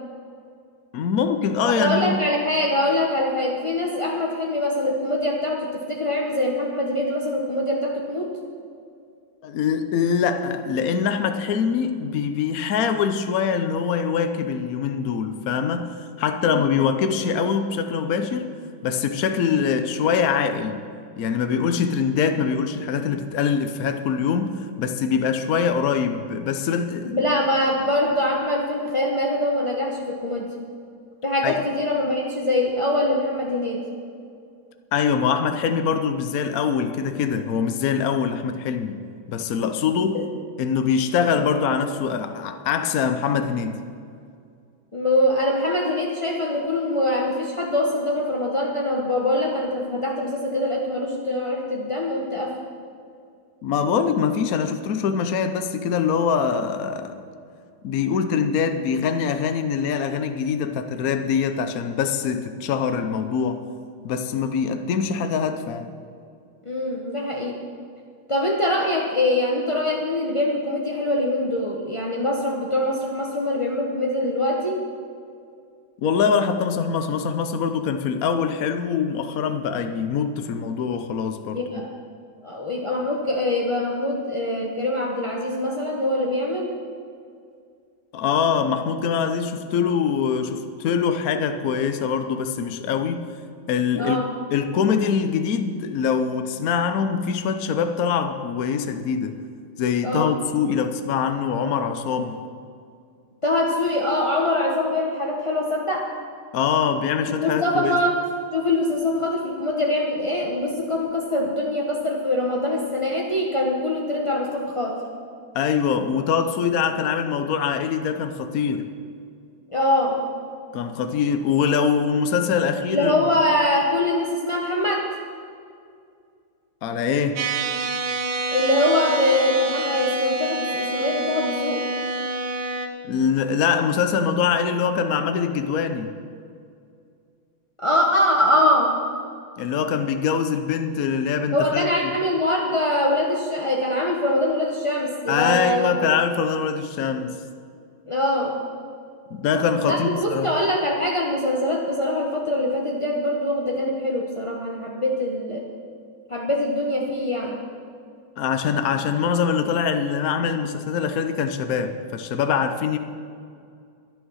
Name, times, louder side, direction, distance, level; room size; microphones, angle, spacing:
voice 1, 0.9-2.3 9.4-18.5 18.8-20.9 21.2-27.2 31.4-31.6 34.9-39.0 39.3-40.3 40.6-43.8 53.6-57.2 57.8-63.6 64.0-65.9 76.0-81.6 88.1-93.3 93.7-94.2 94.5-99.4 99.8-102.4 106.5-108.0 115.5-118.9 120.7-123.1 126.8-127.4 133.1-136.1 139.6-141.9 145.3-147.4 149.3-150.5 158.4-163.0, left 7 dB, 65° left, 0.9 m, -23 dB
voice 2, 1.6-8.3 16.4-16.7 27.1-30.5 31.2-33.8 40.1-40.2 44.9-52.6 66.6-67.6 68.3-74.8 81.5-81.9 82.4-86.7 94.0-94.3 100.0-100.3 103.4-106.1 107.4-108.2 108.5-115.0 119.7-120.2 122.9-125.1 128.5-131.9 137.8-138.9 141.5-145.9 148.1-148.6 149.8-155.6 156.3-157.6, left 1 dB, 35° left, 0.5 m, -23 dB
sound 1, 127.4-132.9, right 2 dB, 65° right, 1.6 m, -27 dB
11.5 x 10.5 x 6.3 m
omnidirectional pair, 2.3 m